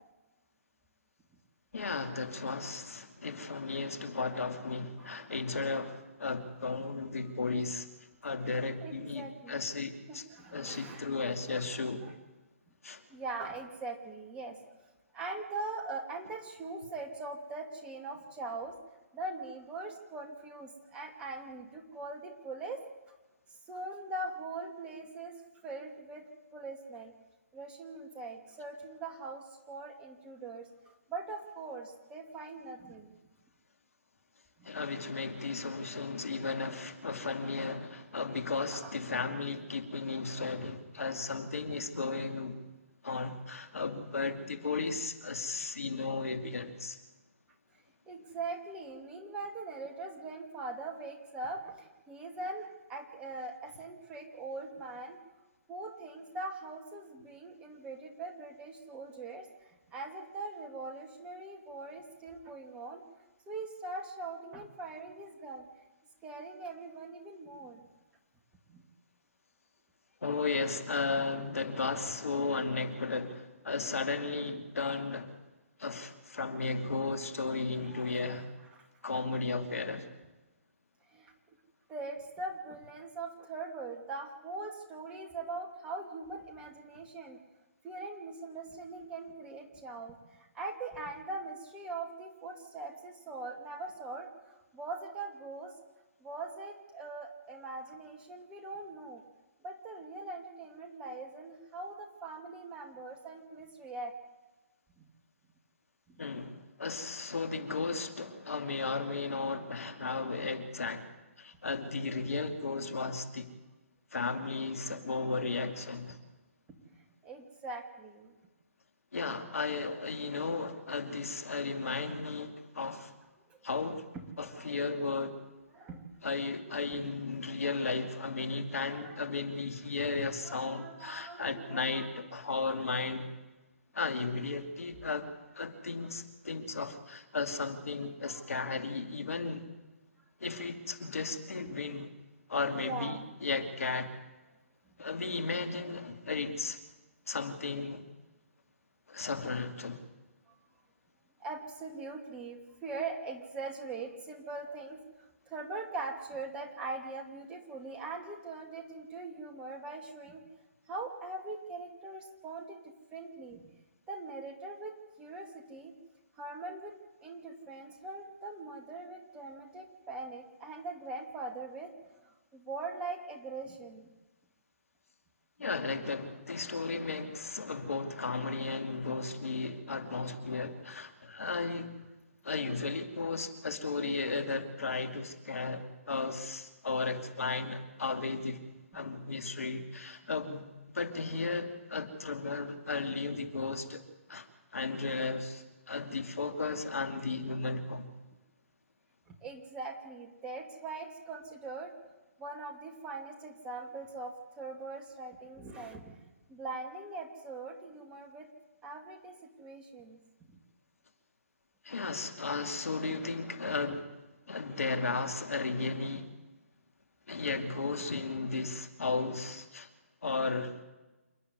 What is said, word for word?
Yeah, that was the funniest part of me. Instead of uh, calling the police uh, directly, as she, as she threw as a shoe. Yeah, exactly. Yes, and the uh, and the shoe sets of the chain of chows. The neighbors, confused and angry, to call the police. Soon the whole place is filled with policemen rushing inside, searching the house for intruders. But of course, they find nothing. Uh, which make these solutions even a, f- a funnier uh, because the family keeping inside as something is going on, uh, but the police uh, see no evidence. Exactly. Meanwhile, the narrator's grandfather wakes up. He is an ac- uh, eccentric old man who thinks the house is being invaded by British soldiers as if the Revolutionary War is still going on. So he starts shouting and firing his gun, scaring everyone even more. Oh yes, uh, that was so unexpected. Uh, suddenly it turned uh, f- from a ghost story into a comedy of error. That's the brilliance of Third World. The whole story is about how human imagination, fear, and misunderstanding can create chaos. At the end, the mystery of the footsteps is solved, never solved. Was it a ghost? Was it uh, imagination? We don't know. But the real entertainment lies in how the family members and police react. Hmm. Uh, so the ghost uh, may or may not have exact. Uh, the real ghost was the family's overreaction. Exactly. Yeah, I uh, you know uh, this uh, remind me of how a fear word I, I in real life uh, many times uh, when we hear a sound at night our mind uh, immediately uh, uh, thinks thinks of uh, something uh, scary even if it's just the wind or Yeah. maybe a cat. Uh, we imagine it's something supernatural. Absolutely. Fear exaggerates simple things. Thurber captured that idea beautifully and he turned it into humor by showing how every character responded differently. The narrator with curiosity, Herman with indifference, her the mother with dramatic panic, and the grandfather with warlike aggression. Yeah, like that. The story makes uh, both comedy and ghostly atmosphere. I, I usually post a story uh, that try to scare us or explain away the um, mystery. Um, but here, a thriller uh, leave the ghost and realize uh, the focus on the human form. Exactly. That's why it's considered one of the finest examples of Thurber's writing style, blending absurd humor with everyday situations. Yes, uh, so do you think uh, there was really a ghost in this house or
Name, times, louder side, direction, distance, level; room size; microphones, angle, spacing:
voice 1, 1.7-7.9 8.2-10.2 10.5-12.1 12.8-13.0 34.6-42.6 43.0-47.0 70.2-75.4 75.8-78.5 79.0-80.1 106.2-111.1 111.4-113.5 114.1-116.2 119.1-123.1 123.6-124.1 124.4-125.4 126.2-133.3 133.9-135.3 135.5-139.7 140.4-142.1 142.5-144.1 145.0-146.8 147.3-148.0 149.1-150.0 175.6-181.9 182.4-188.6 188.9-190.7 190.9-194.0 194.3-194.5 194.7-198.1 211.8-214.1 214.5-216.3 217.3-219.9 220.2-220.8, left 4 dB, 75° left, 2.5 m, -34 dB
voice 2, 5.0-5.3 8.5-9.6 10.1-11.1 11.5-11.6 12.0-12.2 13.1-14.6 15.1-18.8 19.1-23.1 23.7-26.2 26.5-27.1 27.5-33.2 34.6-34.7 38.7-38.9 48.1-55.2 55.7-63.0 63.5-65.7 66.2-67.8 68.7-68.8 71.8-71.9 78.1-78.2 78.8-78.9 80.0-80.1 81.1-81.3 81.9-87.4 87.8-95.8 96.2-99.2 99.6-104.1 105.0-105.1 106.1-106.2 116.7-118.3 123.5-123.6 124.3-124.8 125.7-126.1 128.9-129.4 130.4-132.1 138.3-138.5 141.7-141.8 142.8-143.3 150.5-150.6 151.4-160.4 160.9-163.7 164.1-165.9 166.4-171.9 172.2-174.1 189.0-189.1 199.3-202.0 202.4-206.2 206.5-208.5 208.8-210.2 210.5-210.6, right 3 dB, 15° right, 2.6 m, -42 dB
28.0 x 10.0 x 9.8 m
hypercardioid pair, 145°, 8 cm